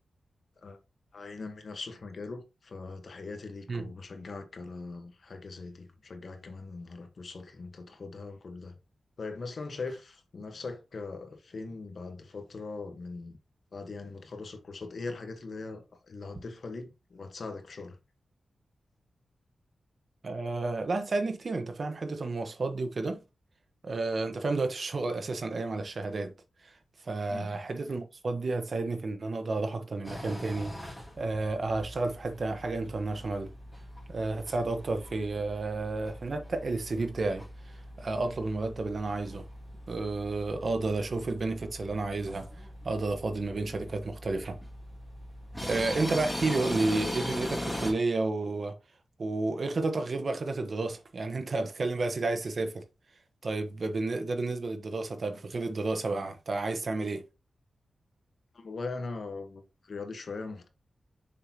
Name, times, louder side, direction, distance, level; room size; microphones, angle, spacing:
voice 1, 1.1-8.7 9.2-13.4 13.7-18.0 27.3-27.6 58.5-60.7, left 3 dB, 60° left, 1.4 m, -41 dB
voice 2, 20.2-23.2 23.8-26.3 26.6-26.8 27.0-33.5 34.1-39.4 39.9-42.5 42.8-44.6 45.6-48.8 49.2-52.8 53.4-57.2, right 3 dB, 55° right, 1.2 m, -31 dB
sound 1, 30.0-47.9, equal, 5° left, 3.0 m, -41 dB
6.7 x 5.5 x 3.0 m
wide cardioid pair, 80°, 0 cm